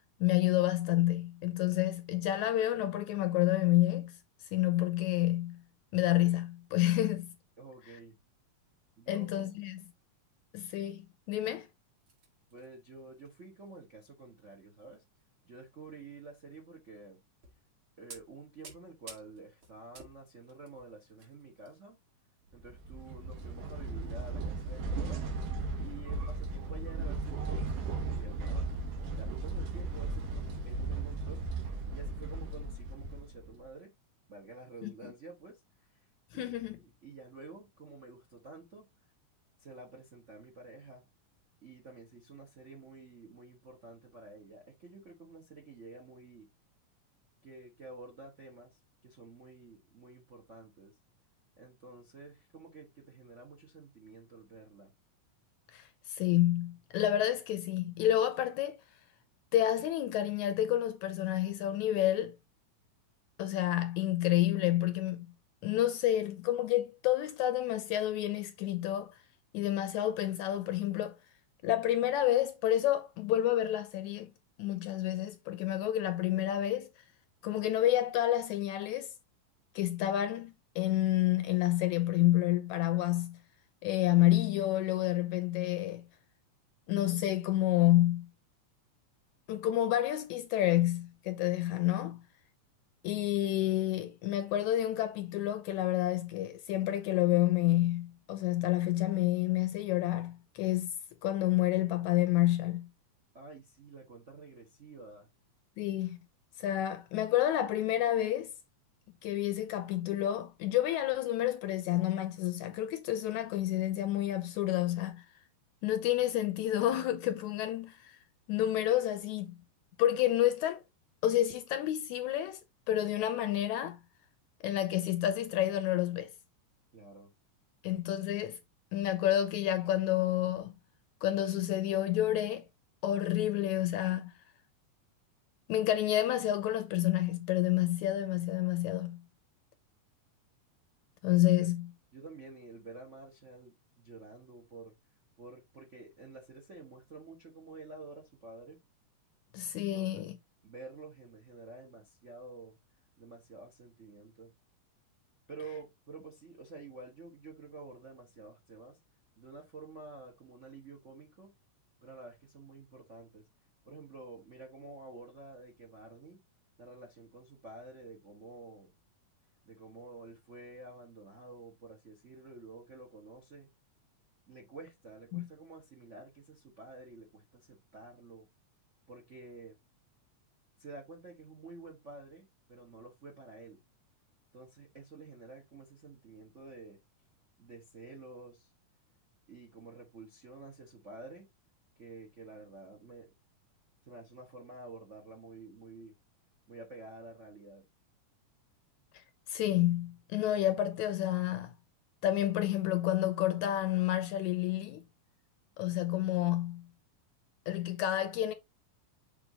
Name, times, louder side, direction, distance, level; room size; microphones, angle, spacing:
voice 1, 0.2-4.2 4.5-5.6 5.9-7.3 9.1-9.8 10.5-11.7 34.8-35.1 36.3-36.8 55.7-58.8 59.5-62.3 63.4-65.3 65.6-69.1 69.5-71.1 71.6-74.3 74.6-76.9 77.4-79.1 79.8-83.4 83.8-86.0 86.9-88.3 89.5-92.2 93.0-100.9 101.2-102.9 105.8-106.2 106.6-108.5 109.2-115.2 115.8-118.2 118.5-119.5 120.0-120.8 121.2-122.6 122.9-124.0 124.6-126.3 127.8-128.6 128.9-130.7 131.2-132.6 133.0-134.3 135.7-139.2 141.2-141.9 149.5-150.4 175.3-175.4 199.5-201.7 202.2-205.0 205.8-206.8 207.7-208.5, left 13 dB, 80° left, 1.8 m, -29 dB
voice 2, 7.6-8.2 9.0-9.5 12.5-15.0 15.4-17.2 18.0-22.0 22.5-25.2 25.8-28.7 29.1-31.5 31.9-33.9 34.3-35.6 36.3-38.9 39.6-41.0 41.6-46.5 47.4-50.9 51.6-54.9 103.3-105.3 126.9-127.3 141.5-141.7 142.1-144.9 145.4-148.8 149.9-150.2 150.6-152.7 153.2-154.5 155.5-159.0 159.4-161.5 162.0-163.4 163.8-166.4 166.8-168.9 169.6-173.7 174.5-178.5 179.1-179.8 180.8-183.8 184.5-187.0 187.6-188.7 189.5-191.4 192.0-193.3 194.1-196.2 196.7-197.8, right 3 dB, 60° right, 0.7 m, -50 dB
sound 1, 12.0-12.7 13.1-13.3 13.7-13.9 14.9-15.2 15.8-16.0 16.8-16.9 17.4-17.7 18.1-21.8 22.1-22.3 22.8-22.9, right 3 dB, 40° right, 2.4 m, -53 dB
sound 2, 22.6-33.6, right 3 dB, 85° right, 2.8 m, -36 dB
7.1 x 3.4 x 4.0 m
omnidirectional pair, 3.8 m